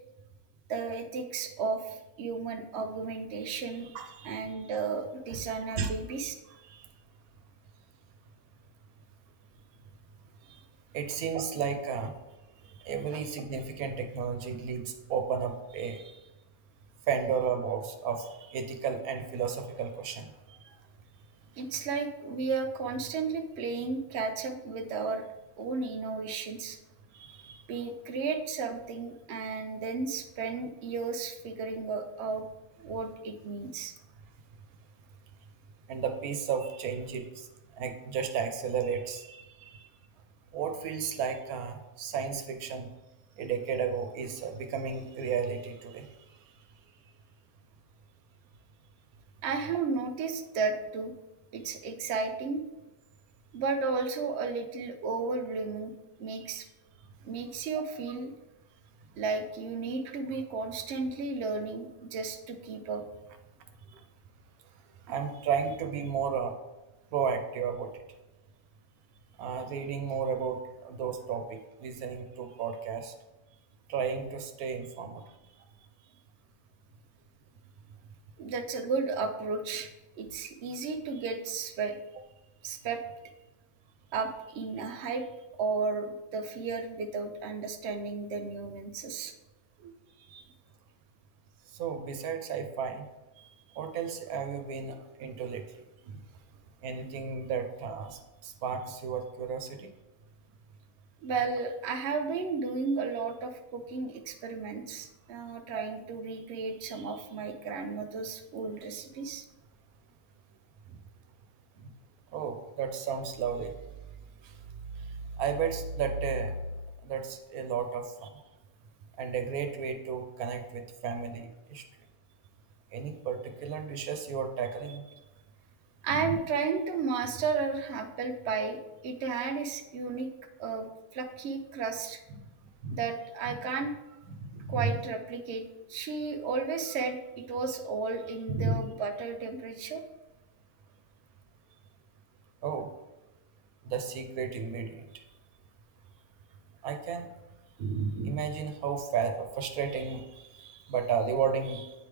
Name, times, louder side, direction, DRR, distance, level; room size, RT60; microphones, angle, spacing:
voice 1, 0.7-6.9 13.1-13.2 21.5-25.3 25.6-26.8 27.7-32.4 32.8-33.9 49.4-51.1 51.5-52.6 53.5-55.9 56.2-56.7 57.2-58.3 59.2-63.0 63.9-64.0 65.1-65.2 78.4-82.0 82.6-83.0 84.1-85.3 85.6-89.3 90.2-90.5 93.4-93.5 101.2-109.5 124.9-125.0 126.0-130.3 130.6-132.2 132.9-133.9 134.7-135.6 135.9-140.0, right 4 dB, 65° right, 5 dB, 0.7 m, -33 dB
voice 2, 10.9-12.2 12.8-16.2 17.1-20.3 27.1-27.6 35.9-37.5 37.8-39.9 40.5-42.9 43.4-46.1 65.1-66.6 67.1-67.9 69.4-73.1 73.9-75.2 89.8-89.9 91.8-93.0 93.8-95.6 96.1-96.2 96.8-99.9 105.7-105.8 112.3-113.7 114.4-114.5 115.4-116.6 117.0-118.3 119.2-121.8 122.9-125.0 126.2-126.4 132.3-132.4 132.8-133.0 134.3-134.9 138.5-138.8 142.6-142.9 143.8-145.0 146.8-147.3 147.8-151.9, right 6 dB, 80° right, 7 dB, 1.1 m, -33 dB
8.8 x 3.3 x 3.3 m, 1.0 s
omnidirectional pair, 1.5 m